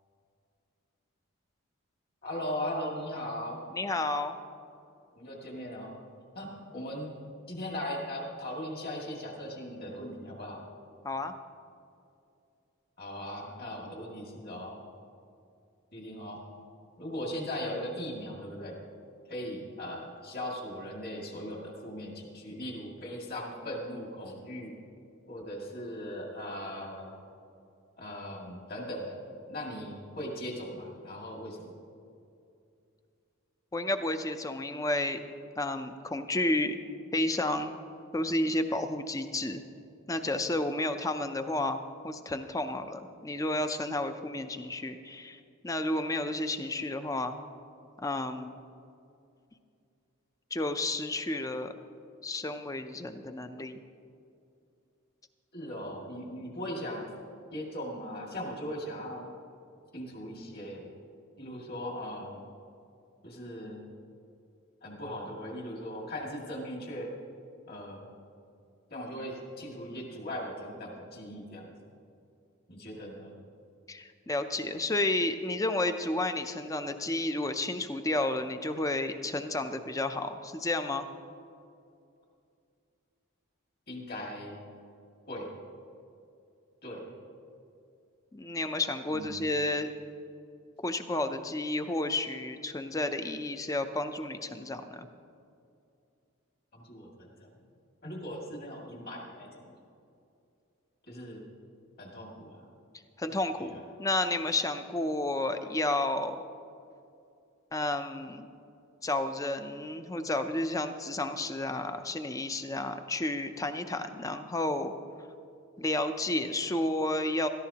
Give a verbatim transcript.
h e l l o h e l l o 你好，你好。我们又见面了哦。那我们今天来来讨论一下一些假设性的问题，好不好？好啊。好啊，那我的问题是哦，听听哦，如果现在有一个疫苗，对不对？可以呃消除人类所有的负面情绪，例如悲伤、愤怒、恐惧，或者是呃呃等等的，那你会接种吗？然后为什么？我应该不会接种，因为嗯，恐惧、悲伤都是一些保护机制。那假设我没有它们的话，或是疼痛好了，你如果要称它为负面情绪，那如果没有这些情绪的话，嗯，就失去了身为人的能力。是哦，你你不会想接种吗？像我就会想要清除一些，例如说呃，就是很不好的回忆，例如说看似正面却呃，像我就会清除一些阻碍我成长的记忆，这样子，你觉得呢？了解，所以你认为阻碍你成长的记忆如果清除掉了，你就会成长的比较好，是这样吗？应该会，对，你有没有想过这些嗯。过去不好的记忆或许存在的意义是要帮助你成长呢？帮助我成长。那如果是那种阴霾的那种呢，就是很痛苦啊，很痛苦。对啊，那你有没有想过要嗯找人或找就是像咨商师啊、心理医师啊去谈一谈，然后了解说要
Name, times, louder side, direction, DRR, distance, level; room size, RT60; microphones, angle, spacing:
voice 1, 2.2-3.6 5.1-5.9 6.3-7.1 7.5-10.7 13.0-14.8 15.9-16.4 17.0-18.8 19.3-24.7 25.3-27.2 28.0-29.2 29.5-31.7 55.5-57.1 57.5-59.3 59.9-60.9 61.4-62.5 63.2-63.8 64.8-67.1 67.7-68.1 68.9-71.7 72.7-73.4 83.9-84.6 85.3-85.5 86.8-87.2 89.1-89.4 96.7-97.5 98.0-99.7 101.1-101.4 102.0-102.7 103.6-103.7, equal, 45° left, -1 dB, 2.2 m, -39 dB
voice 2, 3.7-4.4 11.0-11.3 33.7-35.2 35.6-36.8 37.1-37.8 38.1-39.6 40.1-47.4 48.0-48.5 50.5-51.7 52.2-53.8 73.9-81.1 88.3-89.9 90.8-95.1 103.2-106.4 107.7-108.5 109.0-114.9 115.8-117.5, left 2 dB, 15° left, 8 dB, 0.5 m, -31 dB
17.0 x 14.0 x 2.9 m, 2.5 s
head